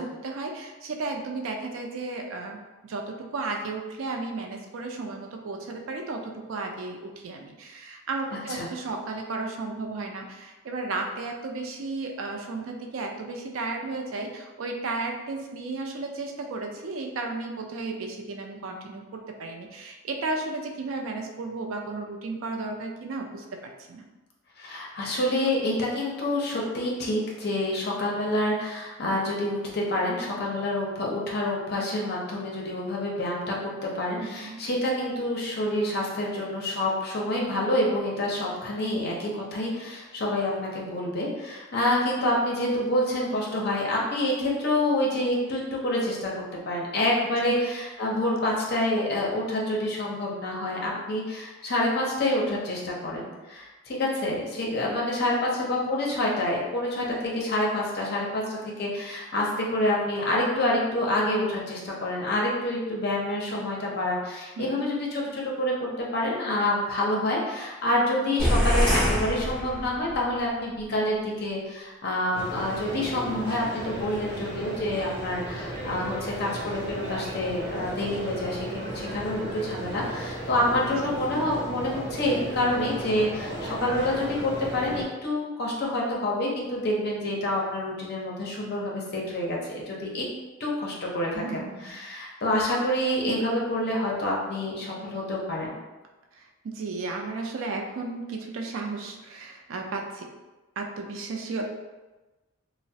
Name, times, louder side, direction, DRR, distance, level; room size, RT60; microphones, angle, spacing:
voice 1, 0.0-23.4 23.9-24.1 34.2-34.6 64.6-64.7 91.3-92.0 96.4-100.3 100.8-101.6, right 3 dB, 70° right, 2 dB, 0.4 m, -34 dB
voice 2, 8.3-8.7 24.6-58.4 58.8-78.7 78.9-90.2 90.6-95.8, left 1 dB, 50° left, -3 dB, 0.6 m, -27 dB
sound 1, 68.4-70.2, equal, 5° left, 0.6 m, -24 dB
sound 2, 72.3-85.0, right 1 dB, 30° right, 0.8 m, -35 dB
3.0 x 2.0 x 2.7 m, 1.1 s
head